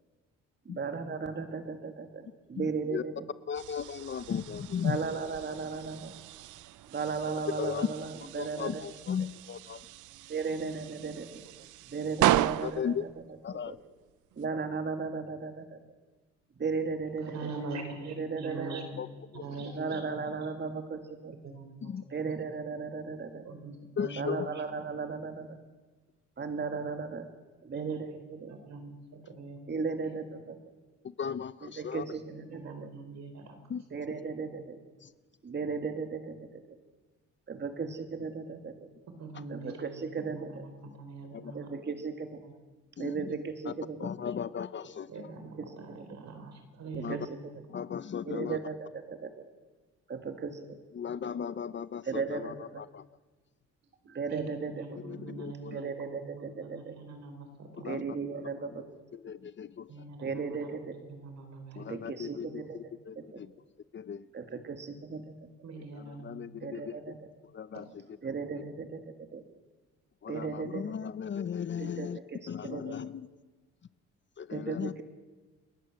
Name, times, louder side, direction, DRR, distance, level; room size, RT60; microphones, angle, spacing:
voice 1, 0.7-3.3 4.8-6.1 6.9-8.8 10.3-11.4 11.9-13.8 14.4-15.8 16.6-17.5 18.1-18.7 19.7-21.4 22.1-23.5 24.1-25.6 26.4-27.3 27.6-28.5 29.7-30.6 31.6-32.9 33.9-34.8 35.4-36.8 37.5-38.9 39.5-40.7 41.5-42.4 43.0-44.1 45.6-45.7 46.0-46.1 46.9-47.4 48.2-49.4 50.1-50.8 52.0-52.8 54.1-54.8 55.7-57.0 57.8-58.9 59.2-59.3 60.2-61.0 61.9-63.4 64.3-65.4 66.6-67.2 68.2-69.4 70.3-71.1 71.8-73.0 74.5-75.0, right 5 dB, 35° right, 7 dB, 2.2 m, -36 dB
voice 2, 3.5-5.0 7.6-7.9 8.4-9.8 12.6-13.0 13.4-13.8 19.0-19.1 19.3-19.4 21.8-22.0 24.0-24.5 31.0-32.0 33.7-33.8 35.0-35.1 41.3-41.5 43.0-43.1 44.0-45.1 47.0-47.2 47.7-48.6 50.9-53.1 55.0-55.8 57.8-58.0 59.1-59.9 61.8-63.5 63.9-64.2 66.0-67.0 67.5-67.8 70.2-72.2 72.5-73.3 74.4-74.9, left 7 dB, 40° left, 16 dB, 0.7 m, -36 dB
sound 1, 3.5-14.5, right 15 dB, 80° right, 0.6 m, -35 dB
voice 3, 17.2-19.0 19.3-20.3 21.4-21.9 22.3-22.4 23.4-24.5 27.7-28.1 28.5-29.7 30.0-30.2 32.3-33.6 33.9-34.5 35.8-35.9 39.2-41.7 42.4-42.5 45.1-47.7 54.3-55.9 56.2-57.9 59.9-61.9 62.4-62.6 65.6-66.7 67.7-67.9, right 3 dB, 60° right, 6 dB, 4.1 m, -43 dB
30.0 x 11.0 x 7.7 m, 1.3 s
cardioid pair, 90°, 30 cm